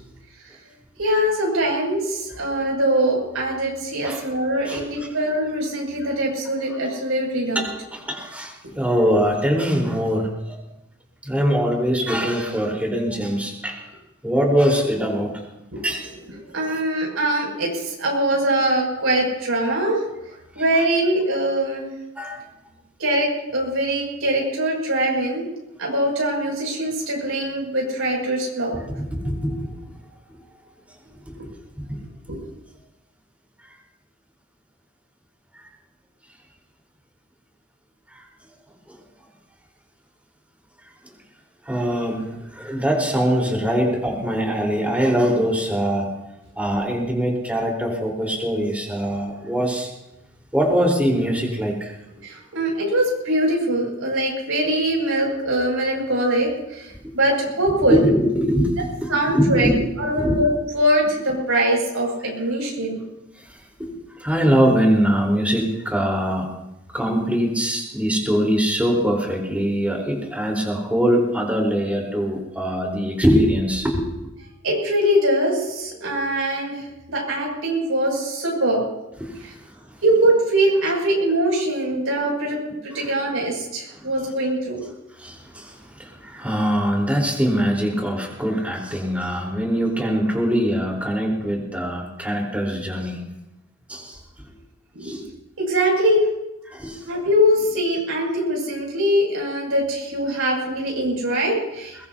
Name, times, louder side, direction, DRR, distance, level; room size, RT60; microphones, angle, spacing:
voice 1, 1.0-7.6 15.7-15.8 16.5-20.0 20.3-21.9 23.0-25.5 25.8-28.8 32.3-32.4 52.2-58.0 59.1-59.7 60.0-63.0 74.6-78.8 79.4-79.5 80.0-84.8 94.9-95.1 95.6-96.3 97.1-102.1, right 1 dB, 75° right, -2 dB, 7.3 m, -22 dB
voice 2, 7.5-10.3 11.2-13.8 14.2-15.4 15.8-16.1 22.2-22.4 28.7-28.8 29.1-29.7 30.4-30.5 31.3-31.5 31.8-32.0 38.1-38.2 38.9-39.0 41.7-46.1 46.6-49.9 50.5-52.0 57.0-57.1 57.9-59.8 60.1-60.4 61.3-61.4 63.3-63.9 64.2-66.5 66.9-74.1 79.2-79.5 82.9-83.1 83.9-84.0 85.2-93.2 93.9-94.5 95.0-95.2 96.7-97.0 102.0-102.1, equal, 5° right, -1 dB, 4.3 m, -22 dB
22.0 x 21.5 x 2.9 m, 0.91 s
head